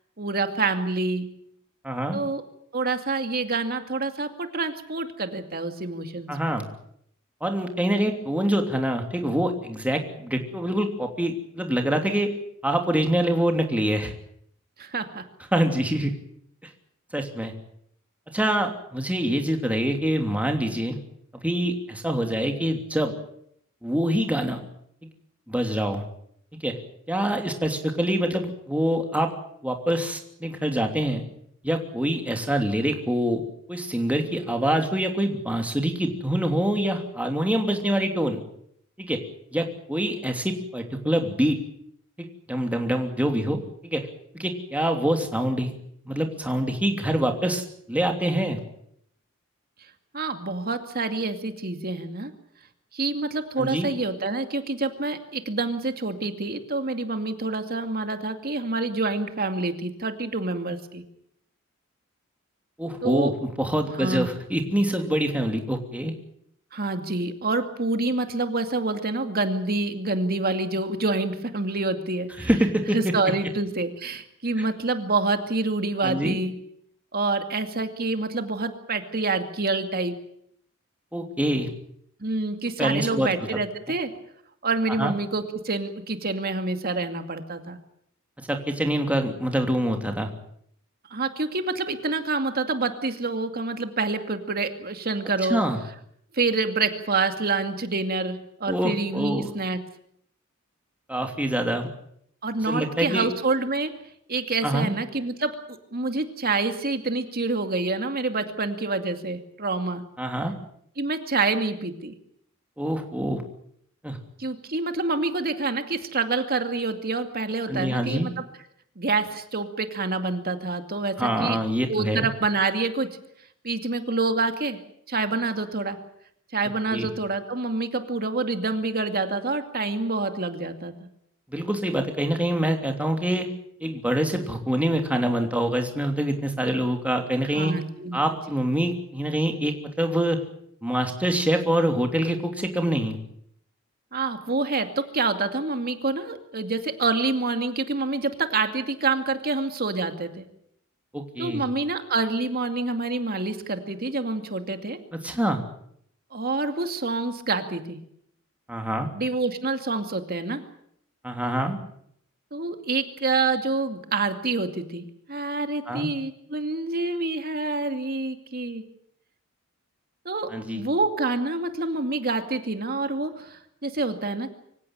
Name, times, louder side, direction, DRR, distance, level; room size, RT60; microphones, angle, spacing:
voice 1, 0.2-1.3 2.1-2.4 2.7-6.3 14.8-15.2 50.1-52.3 52.9-61.0 63.0-63.3 64.0-64.3 66.7-72.5 72.9-76.6 77.1-80.2 82.2-84.1 84.6-87.8 91.1-95.6 96.3-99.8 102.4-103.9 104.3-110.0 111.0-112.1 114.4-118.3 119.0-121.6 121.9-123.2 123.6-124.8 125.1-126.0 126.5-130.9 137.5-138.6 144.1-150.4 151.4-155.0 156.3-158.0 159.1-160.6 162.5-168.8 170.2-174.5, right 3 dB, 45° right, 7 dB, 2.4 m, -27 dB
voice 2, 1.8-2.2 6.3-6.7 7.4-12.3 12.6-14.1 15.5-16.1 17.1-17.5 18.3-21.0 21.3-23.1 23.8-24.6 25.5-26.0 26.5-26.7 27.1-29.3 29.6-31.2 31.6-33.4 33.7-38.4 39.0-39.2 39.5-41.6 42.2-44.1 44.3-45.7 46.1-48.6 53.6-53.9 62.8-66.1 72.4-73.1 74.6-74.7 76.0-76.4 81.1-81.7 82.8-83.3 84.9-85.2 88.4-90.3 95.5-95.8 98.7-99.5 101.1-101.9 102.7-103.3 104.6-104.9 110.2-110.5 112.8-113.4 114.0-114.2 117.7-118.3 121.2-122.3 126.9-127.1 131.5-133.5 133.8-137.8 138.1-140.4 140.8-143.2 151.1-151.6 155.1-155.6 158.7-159.1 161.2-161.8 165.9-166.1 170.5-170.8, equal, 5° right, 4 dB, 3.0 m, -25 dB
25.0 x 16.5 x 9.0 m, 0.70 s
head